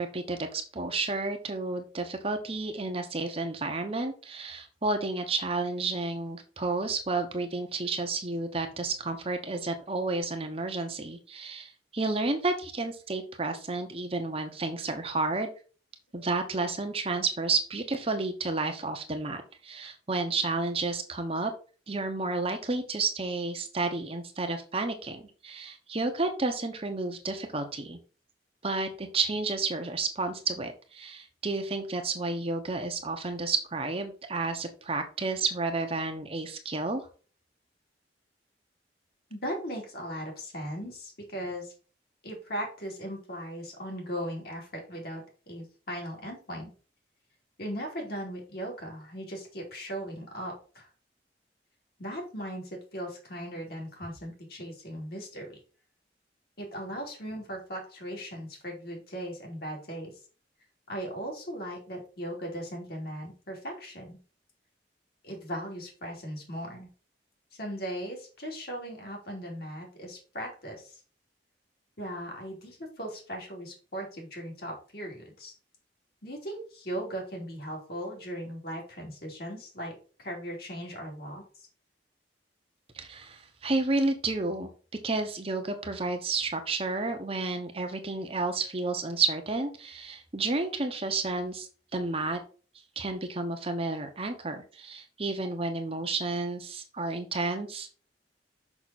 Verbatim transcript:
Repeated exposure to difficulty in a safe environment. Holding a challenging pose while breathing teaches you that discomfort isn't always an emergency. You learn that you can stay present even when things are hard. That lesson transfers beautifully to life off the mat. When challenges come up, you're more likely to stay steady instead of panicking. Yoga doesn't remove difficulty, but it changes your response to it. Do you think that's why yoga is often described as a practice rather than a skill? That makes a lot of sense because a practice implies ongoing effort without a final endpoint. You're never done with yoga, you just keep showing up. That mindset feels kinder than constantly chasing mystery. It allows room for fluctuations for good days and bad days. I also like that yoga doesn't demand perfection, it values presence more. Some days, just showing up on the mat is practice. The idea feels especially supportive during tough periods. Do you think yoga can be helpful during life transitions like career change or loss? I really do, because yoga provides structure when everything else feels uncertain. During transitions, the mat can become a familiar anchor. Even when emotions are intense,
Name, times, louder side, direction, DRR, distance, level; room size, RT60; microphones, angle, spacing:
voice 1, 0.0-15.5 16.1-21.5 21.9-28.0 28.6-37.1 82.9-84.7 85.0-92.4 93.0-98.1, right 3 dB, 35° right, 5 dB, 1.0 m, -31 dB
voice 2, 39.3-41.7 42.2-46.7 47.6-50.9 52.0-55.6 56.6-60.1 60.9-64.2 65.2-66.9 67.5-70.9 72.0-75.5 76.2-79.9 80.2-81.7, equal, 60° left, -1 dB, 3.1 m, -38 dB
6.1 x 5.9 x 4.1 m, 0.37 s
head